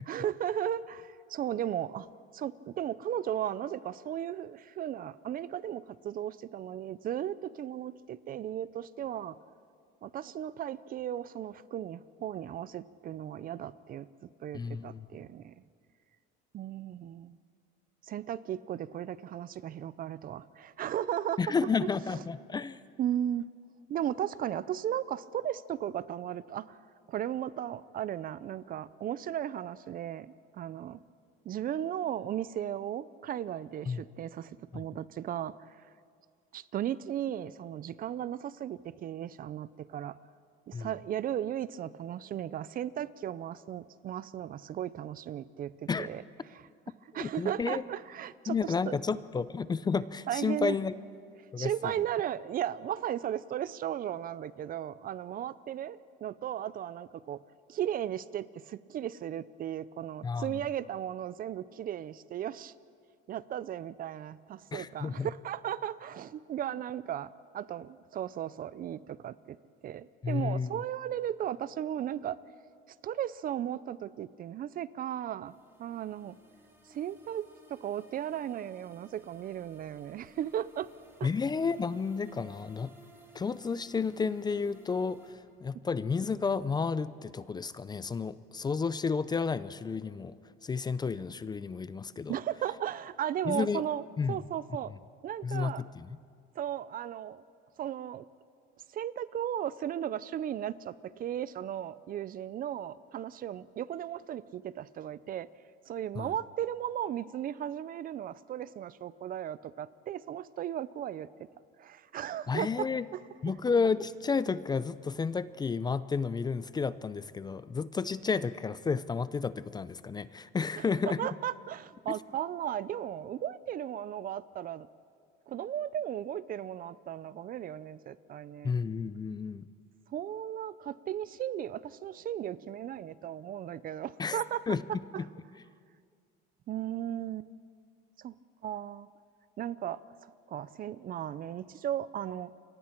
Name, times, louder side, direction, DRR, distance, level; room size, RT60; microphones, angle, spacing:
voice 1, 0.1-2.1 2.3-9.4 10.0-15.5 16.5-17.4 18.1-21.7 23.0-23.5 23.9-26.8 27.1-31.0 31.5-35.6 36.5-40.2 40.7-46.2 46.5-46.6 47.1-48.9 50.3-50.8 51.6-57.4 57.7-62.7 63.3-69.6 69.8-72.4 73.0-75.5 75.8-76.4 76.9-80.9 81.2-81.3 92.3-94.0 94.3-94.9 95.2-95.9 96.6-97.4 97.8-98.2 98.9-105.5 105.9-111.3 111.8-113.2 120.8-124.9 125.5-128.7 130.1-134.6 135.1-135.2 136.7-137.5 138.2-138.3 138.6-139.1 139.6-142.5, right 10 dB, 40° right, 18 dB, 0.5 m, -36 dB
voice 2, 14.5-15.1 21.4-22.8 33.9-34.0 34.7-34.8 40.7-40.9 45.9-46.1 47.2-47.8 48.5-50.9 51.5-51.9 60.2-60.6 64.7-65.3 70.2-70.8 81.2-82.9 83.3-90.3 90.6-92.4 93.5-93.8 94.2-94.4 95.4-96.1 106.1-106.3 112.5-113.1 113.4-121.2 128.6-129.7 134.2-134.8 135.2-135.3, left 5 dB, 20° left, 16 dB, 0.4 m, -31 dB
sound 1, 75.4-85.3, right 2 dB, 10° right, 3.8 m, -59 dB
28.5 x 23.0 x 4.5 m, 2.2 s
cardioid pair, 130°, 21 cm